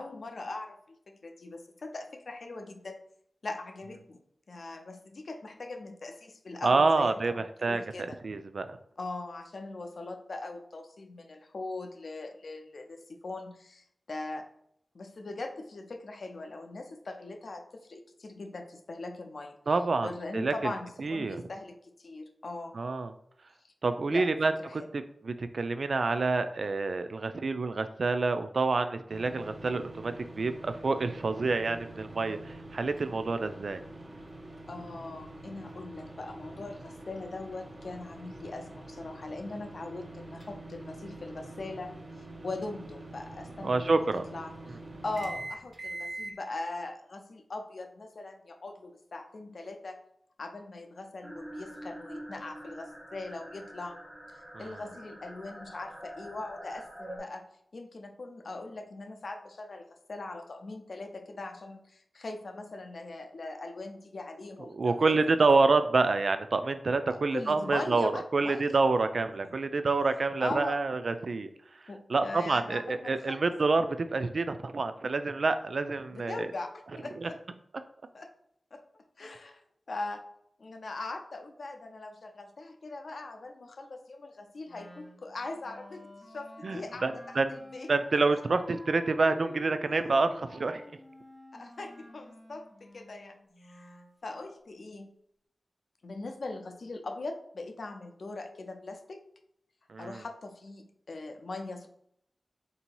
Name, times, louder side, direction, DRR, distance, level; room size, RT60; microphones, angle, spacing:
voice 1, 0.0-3.0 3.4-4.2 4.5-8.2 9.0-14.5 14.9-19.6 20.0-22.8 24.1-24.3 24.6-24.9 34.7-44.8 45.0-50.0 50.4-53.9 54.3-57.5 57.7-65.5 67.1-68.8 69.4-69.6 70.4-70.8 71.9-73.4 76.1-77.4 78.1-78.3 78.7-78.8 79.2-80.2 80.6-87.9 91.5-95.1 96.0-99.2 100.0-101.9, left 2 dB, 70° left, 5 dB, 0.5 m, -41 dB
voice 2, 6.6-7.8 8.2-8.8 19.7-20.1 20.3-20.7 21.0-21.4 22.8-23.1 23.8-33.8 43.6-44.2 54.5-54.8 64.7-71.5 72.1-76.4 77.2-77.3 86.6-87.5 87.9-90.8 99.9-100.2, right 3 dB, 70° right, 10 dB, 0.3 m, -28 dB
sound 1, 29.1-46.4, right 2 dB, 45° right, 0.7 m, -45 dB
sound 2, 51.2-57.2, equal, 25° right, 1.0 m, -46 dB
Wind instrument woodwind instrument, 84.7-94.1, left 2 dB, 35° left, 0.9 m, -50 dB
3.8 x 2.7 x 4.5 m, 0.72 s
wide cardioid pair, 75°, 0 cm